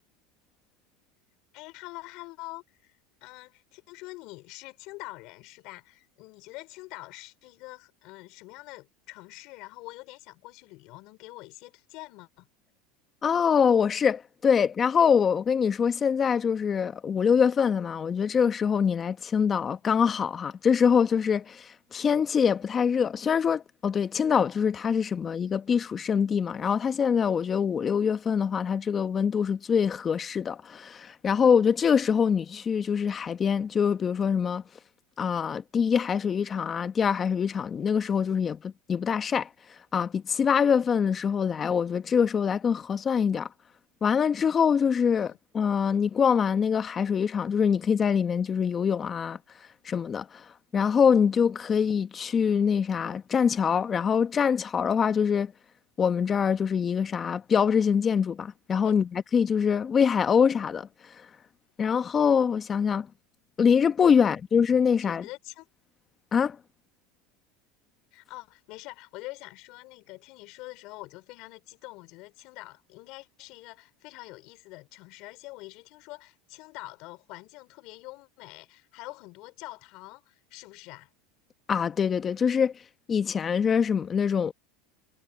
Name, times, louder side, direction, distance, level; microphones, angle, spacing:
voice 1, 1.5-12.5 45.2-45.4 58.8-58.9 64.2-64.3 65.0-65.7 68.1-81.1, left 22 dB, 60° left, 4.8 m, -45 dB
voice 2, 13.2-34.6 35.2-43.5 44.0-49.4 49.8-50.4 50.7-55.5 56.0-61.3 61.8-63.1 63.6-65.3 66.3-66.6 81.7-82.7 83.1-84.5, left 7 dB, 30° left, 1.4 m, -24 dB
supercardioid pair, 105°, 0 cm